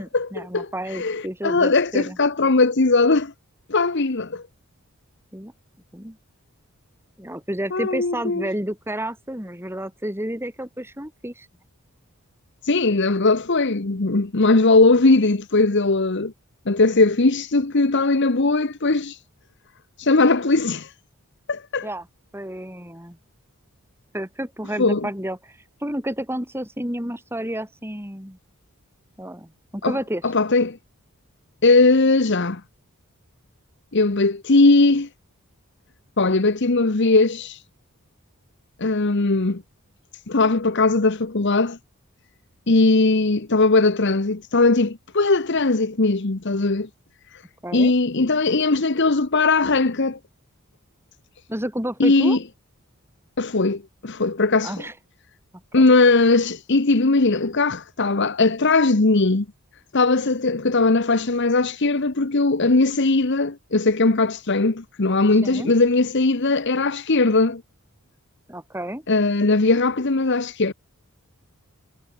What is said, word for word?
É, o meu pai... Ela deve ter ficado traumatizada para a vida. Não. Ela depois deve ter Ai, pensado, velho do caraças, mas verdade seja dita é que ele depois foi um fixe. Sim, na verdade foi. Mais vale ouvir e depois ele até ser fixe do que estar ali na boa e depois chamar a polícia. Já, foi... Foi, foi porreiro da parte dele. Porque nunca te aconteceu assim nenhuma história assim... Nunca oh, bateste? Opa, tem... Uh, já. Eu bati... Olha, bati uma vez... Um, estava a vir para casa da faculdade e estava bué de trânsito. Estava tipo bué de trânsito mesmo, estás a ver? Okay. E então íamos naqueles do para-arranca. Mas a culpa foi e... tu? Foi, foi, por acaso foi. Ah, okay. Mas, e tipo, imagina, o carro que estava atrás de mim, estava-se a ter, porque eu estava na faixa mais à esquerda, porque eu, a minha saída, eu sei que é um bocado estranho, porque não há muitas, Sim. mas a minha saída era à esquerda. Ok. Uh, na via rápida, mas à esquerda.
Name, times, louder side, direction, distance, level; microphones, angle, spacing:
voice 1, 0.0-2.2 5.3-5.5 5.9-6.2 7.2-11.5 21.8-22.1 22.3-23.2 24.1-28.4 29.2-30.2 47.6-47.9 51.5-52.4 54.6-54.9 55.8-55.9 65.4-65.7 68.5-69.0, right 1 dB, 10° right, 7.7 m, -30 dB
voice 2, 0.5-3.3 3.7-4.4 7.7-8.4 12.6-16.3 16.7-19.2 20.0-20.9 21.5-21.9 24.8-25.1 29.8-30.0 30.2-30.8 31.6-32.6 33.9-35.1 36.2-37.6 38.8-39.6 40.3-41.8 42.7-46.9 47.7-50.2 52.0-52.4 53.4-54.7 55.7-59.5 59.9-67.6 69.1-70.7, left 3 dB, 50° left, 1.1 m, -19 dB
head